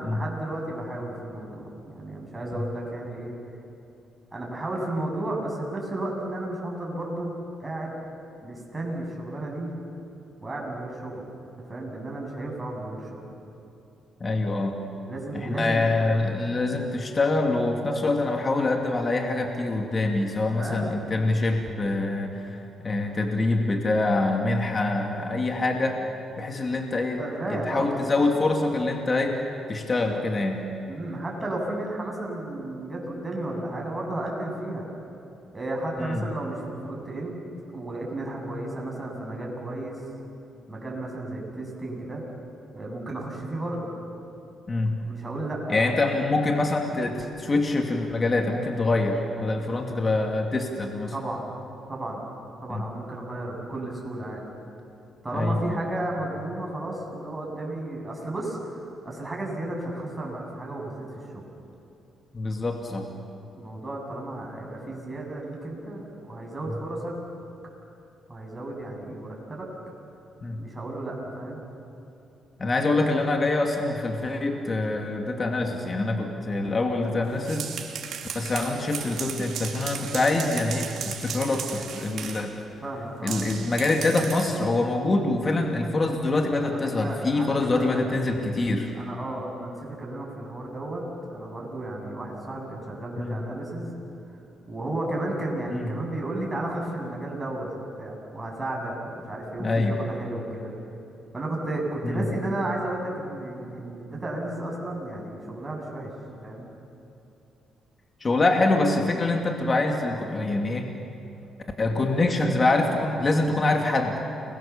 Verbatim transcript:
انا لحد دلوقتي بحاول في الموضوع، يعني مش عايز اقول لك يعني ايه، انا بحاول في الموضوع، بس في نفس الوقت ان انا مش هفضل برضه قاعد مستني الشغلانه دي وقاعد من غير شغل. انت فاهم؟ لان انا مش هينفع اقعد من غير شغل. ايوه اه. لازم احنا لازم. لازم تشتغل، وفي نفس الوقت انا بحاول اقدم على اي حاجه بتيجي قدامي، سواء مثلا آه. انترنشيب، تدريب بتاع منحه، اي حاجه، بحيث ان انت ايه يعني شغال تحاول اه. تزود فرصك اللي انت ايه تشتغل كده يعني. مم، حتى لو في منحه مثلا جت قدامي ولا حاجه برضه هقدم فيها. إيه، حتى مثلا لو مش في الفرونت اند ولقيت منحه كويسه مثلا في مجال كويس، مجال مثلا زي التستنج ده، إيه، ممكن اخش فيه برضه. امم مش هقول يعني لا. انت ممكن مثلا ت- تسويتش في المجالات، ممكن تغير بدل الفرونت تبقى تيستر مثلا. طبعا طبعا طبعا انا مم. ممكن اغير بكل سهوله عادي، طالما في ايوه حاجه مضمونه خلاص اللي هو قدامي. اصل بص، اصل الحاجه الزياده مش هتخسر معاك في حاجه وبسيط في الشغل. بالظبط صح. الموضوع طالما هيبقى فيه زياده ليك انت، وهيزود فرصك، وهيزود يعني مرتبك، مم. مش هقوله لا. فاهم؟ انا عايز اقول لك ان انا جاي اصلا من خلفيه داتا اناليسيس، يعني انا كنت الاول داتا اناليسيس، بس عملت شيفت لدوت نت عشان انا كنت عايز يعني ايه استقرار اكتر. ال- فاهمك اه. ال- المجال الداتا في مصر هو موجود، وفعلا الفرص دلوقتي بدات تظهر، انا في فرص دلوقتي بدات تنزل كتير. انا اه انا نسيت اكلمك في الحوار دوت. انا برضو يعني واحد صاحبي كان شغال داتا مم. اناليسز، وهو كمان كان يعني كمان مم. بيقول لي تعالى خش المجال دوت وبتاع وهساعدك ومش عارف ايه، وفي شغل ايوه. حلو وكده. فانا كنت كنت ناسي ان مم. انا عايز اقول لك ان ان الداتا اناليسز اصلا يعني شغلها مش وحش. فاهم؟ شغلها حلو، بس الفكره ان انت بتبقى عايز يعني ايه كونكشنز بقى، عارف تكون لازم تكون عارف حد،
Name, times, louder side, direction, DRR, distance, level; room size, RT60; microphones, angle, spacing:
voice 1, 0.0-3.3 4.3-7.3 7.6-7.9 8.4-9.7 10.4-11.2 11.7-13.2 15.1-16.2 20.5-21.0 27.2-28.1 30.9-34.9 35.5-37.4 37.7-40.0 40.7-42.2 42.7-43.9 45.0-46.0 51.1-51.5 51.9-52.2 52.6-54.4 55.2-61.1 61.3-61.4 63.5-67.1 68.3-69.7 70.6-71.6 82.8-83.4 86.6-88.0 88.9-91.0 91.3-93.9 94.7-100.7 101.3-106.1 106.4-106.7, right 1 dB, 15° right, -2 dB, 7.7 m, -33 dB
voice 2, 14.2-14.8 15.3-26.0 26.4-29.4 29.7-30.6 36.0-36.2 44.7-45.0 45.7-51.1 52.7-52.8 55.3-55.8 62.3-63.1 66.7-66.8 70.4-70.6 72.6-77.7 78.3-82.5 83.2-88.9 93.2-93.4 95.7-95.9 99.6-100.0 102.0-102.3 108.2-110.9 111.8-114.2, left 2 dB, 30° left, 2 dB, 2.3 m, -25 dB
sound 1, 77.3-82.5 83.3-84.7, right 8 dB, 65° right, 2.6 m, -36 dB
29.5 x 22.0 x 7.3 m, 2.8 s
cardioid pair, 90°, 0 cm